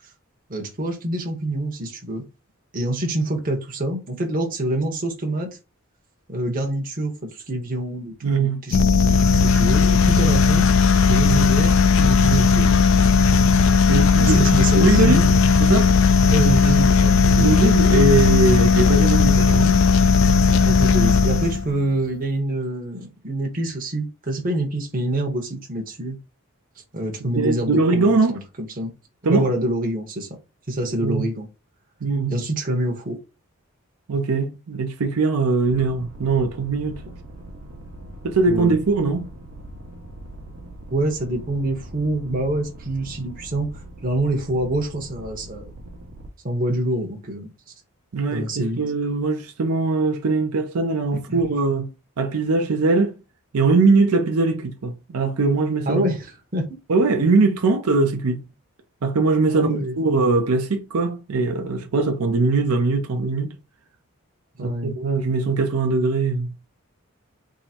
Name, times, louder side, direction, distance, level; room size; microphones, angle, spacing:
voice 1, 0.5-2.2 2.7-5.5 6.3-10.7 11.1-12.8 14.2-15.3 16.3-17.6 19.0-19.1 20.5-26.2 26.9-28.4 28.8-28.9 29.3-30.3 30.7-31.5 32.3-33.2 38.5-38.7 40.9-43.7 44.0-45.7 46.4-47.5 48.3-48.8 51.3-51.4 55.9-56.2 56.5-56.7 59.5-59.9 64.6-64.9, right 1 dB, 40° right, 0.9 m, -26 dB
voice 2, 8.2-8.6 12.2-12.5 13.9-15.9 17.4-19.8 27.4-28.4 29.2-29.5 31.0-31.3 32.0-32.4 34.1-37.0 38.2-39.2 48.1-51.9 52.2-53.2 53.5-56.0 56.9-58.4 59.0-63.6 64.6-66.5, right 3 dB, 85° right, 0.6 m, -21 dB
sound 1, 8.7-21.7, left 5 dB, 60° left, 0.4 m, -16 dB
sound 2, 35.6-46.3, right 1 dB, 65° right, 1.0 m, -41 dB
3.7 x 2.0 x 4.1 m
head